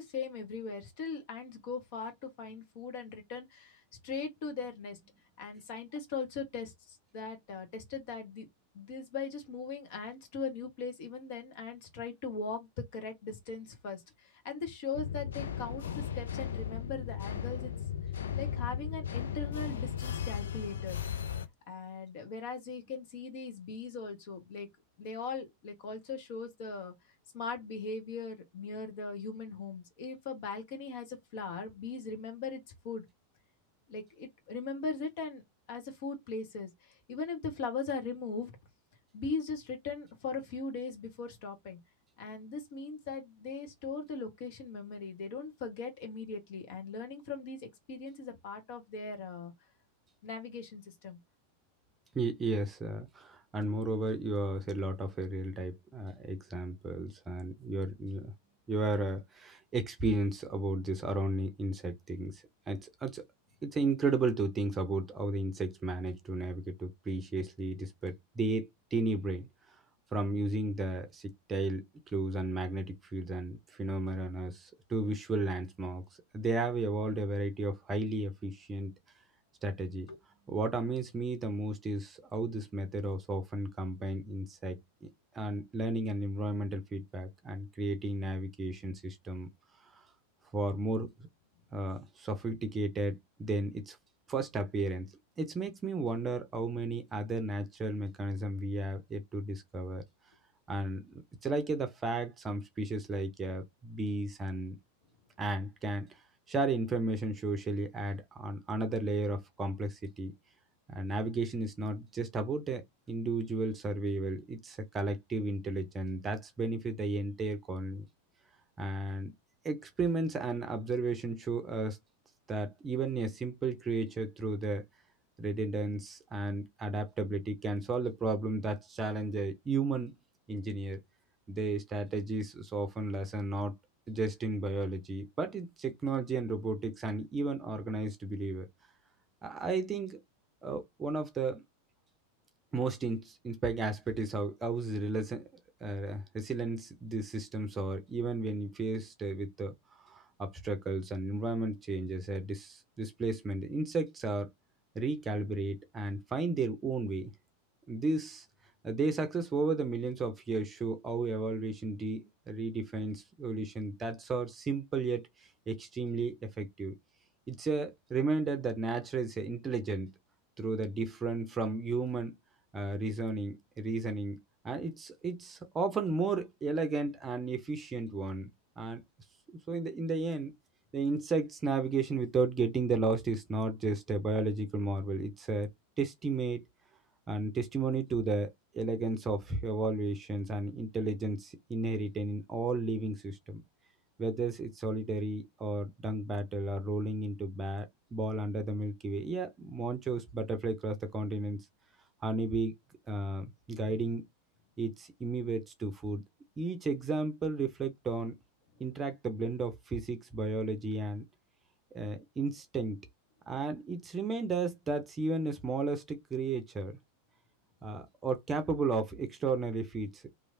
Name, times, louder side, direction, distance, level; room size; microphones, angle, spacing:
voice 1, 0.0-5.0 5.4-8.5 8.7-17.7 18.3-21.0 21.7-24.7 25.0-26.9 27.3-33.1 33.9-35.4 35.7-38.5 39.1-41.8 42.2-49.5 50.2-51.2 80.1-80.2 203.8-204.0, left 4 dB, 50° left, 1.1 m, -39 dB
sound 1, 14.9-21.5, left 8 dB, 65° left, 0.4 m, -36 dB
voice 2, 52.1-58.3 58.7-63.2 63.6-69.5 70.1-71.9 72.1-76.0 76.3-78.9 79.6-80.1 80.5-85.1 85.3-89.5 90.5-91.1 91.7-94.0 94.3-95.1 95.4-100.0 100.7-101.1 101.4-104.8 105.4-106.1 106.5-110.3 110.9-118.0 118.8-119.3 119.6-122.0 122.5-124.8 125.4-130.2 130.5-131.0 131.5-133.7 134.1-138.7 139.4-140.2 140.6-141.6 142.7-145.4 145.8-149.7 150.0-154.5 154.9-157.3 157.9-158.4 158.8-165.3 165.7-166.9 167.5-170.1 170.6-172.4 172.7-174.4 174.6-178.5 178.8-179.0 179.7-180.5 180.9-185.7 186.0-186.6 187.3-193.6 194.2-201.6 202.2-202.7 203.1-204.3 204.8-206.2 206.6-208.4 208.8-211.2 211.9-213.0 213.5-216.9 217.8-220.4, right 3 dB, 20° right, 0.7 m, -33 dB
3.0 x 2.5 x 2.6 m
figure-of-eight pair, 90°, 0 cm